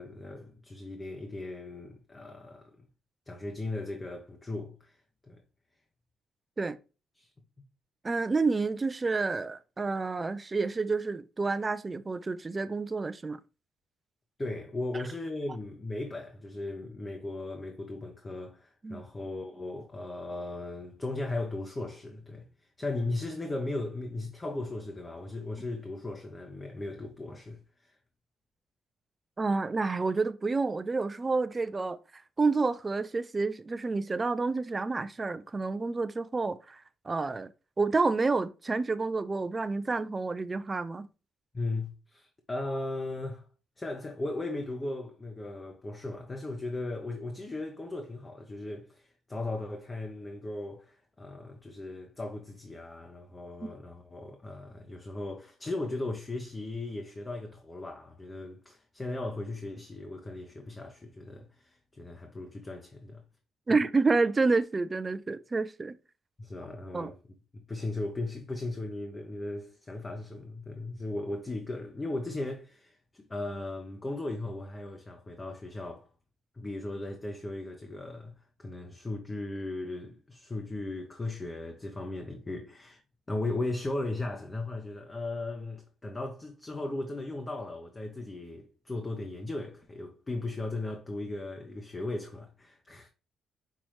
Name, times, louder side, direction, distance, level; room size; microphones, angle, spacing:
voice 1, 0.0-2.9 3.3-5.0 5.3-5.4 7.2-7.3 14.4-22.5 22.8-28.0 41.5-43.5 43.8-63.2 66.4-67.2 67.5-76.1 76.5-83.0 83.3-93.1, left 2 dB, 25° left, 0.7 m, -37 dB
voice 2, 8.0-13.4 18.8-19.0 29.4-37.5 37.8-41.1 63.7-65.9 66.9-67.1, right 3 dB, 25° right, 0.4 m, -29 dB
5.5 x 3.0 x 3.1 m
cardioid pair, 90°, 0 cm